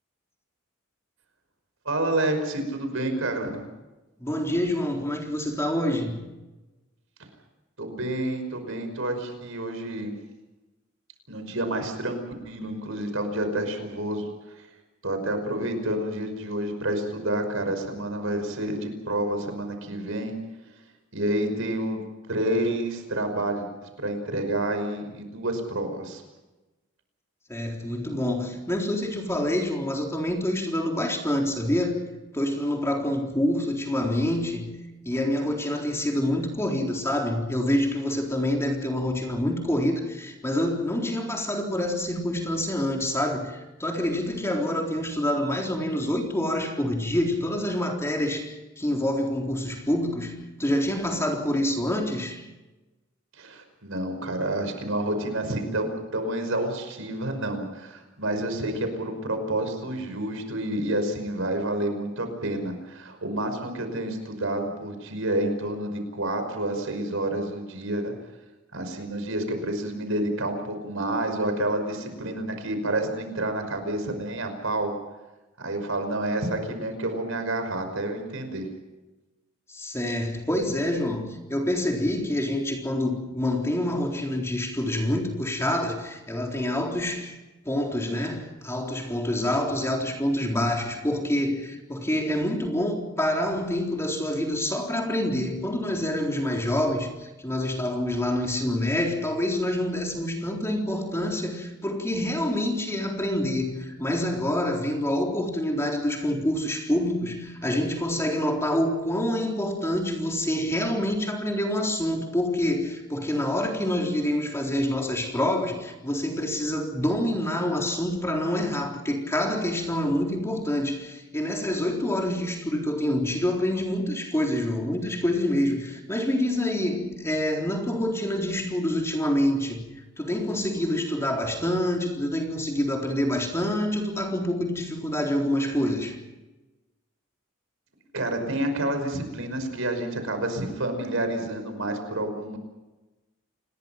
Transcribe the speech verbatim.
Fala Alex, tudo bem, cara? Bom dia, João. Como é que você está hoje? Tô bem, tô bem, tô aqui hoje no dia mais tranquilo, inclusive tá um dia até chuvoso. Tô até aproveitando o dia de hoje para estudar, cara. A semana vai ser de prova semana que vem, e aí tenho três trabalhos para entregar e, e duas provas. Certo, muito bom. Não sei se eu te falei, João, mas eu também estou estudando bastante, sabia? Estou estudando para concurso ultimamente e a minha rotina tem sido muito corrida, sabe? Eu vejo que você também deve ter uma rotina muito corrida, mas eu não tinha passado por essa circunstância antes, sabe? Tu acredita que agora eu tenho estudado mais ou menos oito horas por dia de todas as matérias que envolvem concursos públicos? Tu já tinha passado por isso antes? Não, cara, acho que numa rotina assim tão, tão exaustiva, não. Mas eu sei que é por um propósito justo e, e assim vai valer muito a pena. O máximo que eu tenho estudado por dia é em torno de quatro a seis horas o dia. Assim, nos dias que eu preciso me dedicar um pouco mais, ou aquela disciplina, né, que parece não entrar na cabeça nem a pau. Aí eu falo, não, é essa aqui mesmo que eu vou me agarrar até eu entender. Certo. Pois é, João. Eu percebi que a gente, quando mantém uma rotina de estudos muito puxada, ela tem altos pontos, né? Altos pontos altos e altos pontos baixos. Por quê? Porque é muito bom parar um tempo da sua vida só para aprender. Quando nós éramos mais jovens, que nós estávamos lá no ensino médio, talvez nós não dessemos tanta importância porque realmente é aprender. Mas agora, vendo a oportunidade dos concursos públicos, a gente consegue notar o quão é importante você realmente aprender um assunto. Por quê? Porque na hora que nós iremos fazer as nossas provas, você precisa dominar o assunto para não errar, porque cada questão é muito importante. E nessas oito horas de estudo que eu tenho tido, eu aprendi muitas coisas, João, muitas coisas mesmo. Mas me diz aí, é, na tua rotina de estudos ultimamente, tu tem conseguido estudar bastante, tu tem conseguido aprender bastante, ou tu tá com um pouco de dificuldade em algumas coisas? Cara, tem aquelas disciplinas que a gente acaba se familiarizando mais por algum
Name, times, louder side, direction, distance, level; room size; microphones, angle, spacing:
voice 1, 1.9-3.5 7.8-10.1 11.3-14.3 14.6-14.7 15.0-20.3 21.1-22.0 22.3-26.2 53.4-68.1 68.7-74.9 75.6-78.7 138.1-142.6, right 1 dB, 70° right, 5.6 m, -29 dB
voice 2, 4.2-6.2 27.5-34.8 35.0-52.4 79.7-87.4 87.7-129.8 130.2-136.2, left 1 dB, 15° left, 3.9 m, -27 dB
29.0 x 21.0 x 5.9 m
head